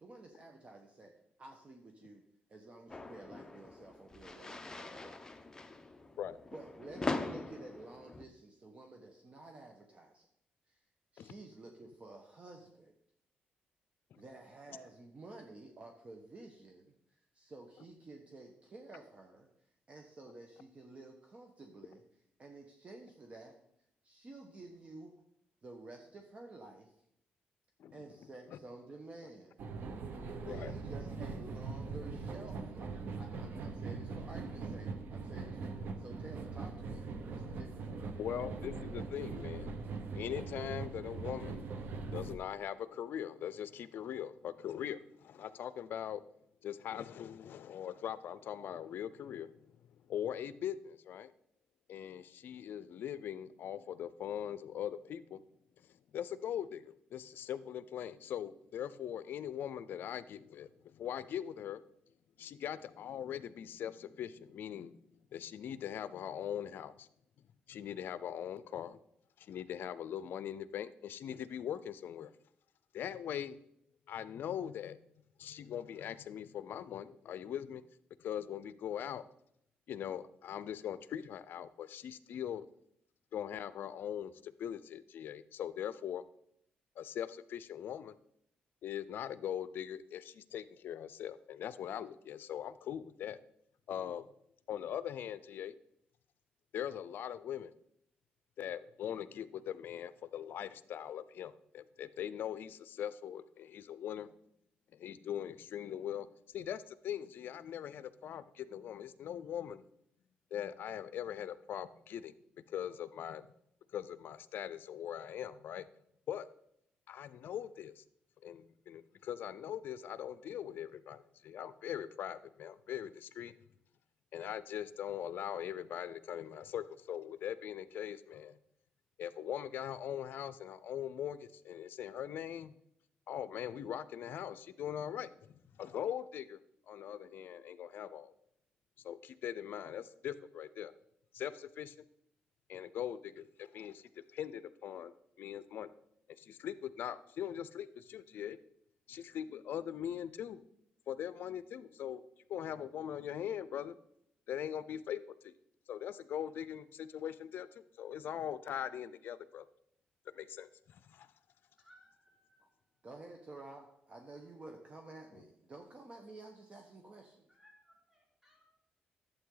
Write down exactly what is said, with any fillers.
The one that's advertising said, I'll sleep with you as long as you pay a light bill and cell phone bill. Right. But let's look at it long distance, the woman that's not advertising. She's looking for a husband that has money or provision so he can take care of her and so that she can live comfortably. And in exchange for that, she'll give you the rest of her life and sex on demand. That's just a longer shelf. I'm not saying this for argument's sake. I'm saying, so Taylor, talk to me. Well, this is the thing, man. Anytime that a woman does not have a career, let's just keep it real, a career. I'm not talking about just high school or a dropout. I'm talking about a real career or a business, right? And she is living off of the funds of other people. That's a gold digger. It's simple and plain. So therefore, any woman that I get with, before I get with her, she got to already be self-sufficient, meaning that she need to have her own house. She need to have her own car. She need to have a little money in the bank, and she need to be working somewhere. That way, I know that she won't be asking me for my money. Are you with me? Because when we go out, you know, I'm just going to treat her out, but she still gonna have her own stability, G A. So therefore, a self-sufficient woman is not a gold digger if she's taking care of herself. And that's what I look at. So I'm cool with that. Uh, on the other hand, G A, there's a lot of women that want to get with a man for the lifestyle of him. If, if they know he's successful and he's a winner and he's doing extremely well. See, that's the thing, G A. I've never had a problem getting a woman. There's no woman that I have ever had a problem getting because of my because of my status or where I am, right? But I know this, and, and because I know this, I don't deal with everybody. See, I'm very private, man. I'm very discreet, and I just don't allow everybody to come in my circle. So with that being the case, man, if a woman got her own house and her own mortgage, and it's in her name, oh man, we rocking the house. She doing all right. A gold digger, on the other hand, ain't gonna have all. So keep that in mind. That's the difference right there. Self-sufficient and a gold digger. That means she depended upon men's money. And she sleep with not, she don't just sleep with you, G A. She sleep with other men too, for their money too. So you're gonna have a woman on your hand, brother, that ain't gonna be faithful to you. So that's a gold digging situation there too. So it's all tied in together, brother. That makes sense. Go ahead, Terrell. I know you would have come at me. Don't come at me. I'm just asking questions.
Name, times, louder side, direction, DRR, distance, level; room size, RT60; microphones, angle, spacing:
voice 1, 0.0-1.1 1.4-2.2 2.5-5.2 6.5-10.3 10.7-10.8 11.1-12.9 14.2-19.5 19.9-22.0 22.4-23.5 24.0-25.1 25.6-27.0 27.9-29.6 30.5-38.1 163.0-167.5, right 2 dB, 35° right, 3 dB, 1.2 m, -52 dB
sound 1, 2.9-8.3, left 3 dB, 20° left, 0.8 m, -42 dB
voice 2, 27.8-28.2 28.5-28.6 30.3-30.7 38.2-39.7 40.1-41.7 42.1-46.2 46.6-51.3 51.9-55.4 55.8-61.8 62.4-65.0 65.3-67.1 67.7-69.0 69.4-72.3 72.9-73.6 74.1-75.0 75.4-77.8 78.2-79.3 79.9-82.7 83.3-86.2 87.0-88.2 88.8-93.4 93.9-94.3 94.7-95.7 96.7-97.7 98.6-104.3 104.9-106.3 106.5-109.9 110.5-112.4 112.7-113.5 113.9-115.8 116.3-116.5 117.1-118.0 118.4-123.5 124.3-128.6 129.2-132.7 133.3-136.6 136.9-138.3 139.0-140.9 141.3-142.0 142.7-145.1 145.4-145.9 146.4-148.6 149.1-150.6 151.1-152.2 152.5-154.0 154.5-155.5 155.9-159.7 160.3-161.3, left 10 dB, 70° left, 15 dB, 0.5 m, -41 dB
sound 2, 29.6-42.4, right 4 dB, 70° right, 1.0 m, -41 dB
voice 3, 161.8-162.6 167.5-168.7, equal, 10° right, -3 dB, 4.0 m, -65 dB
11.5 x 8.0 x 3.9 m, 0.76 s
cardioid pair, 95°, 4 cm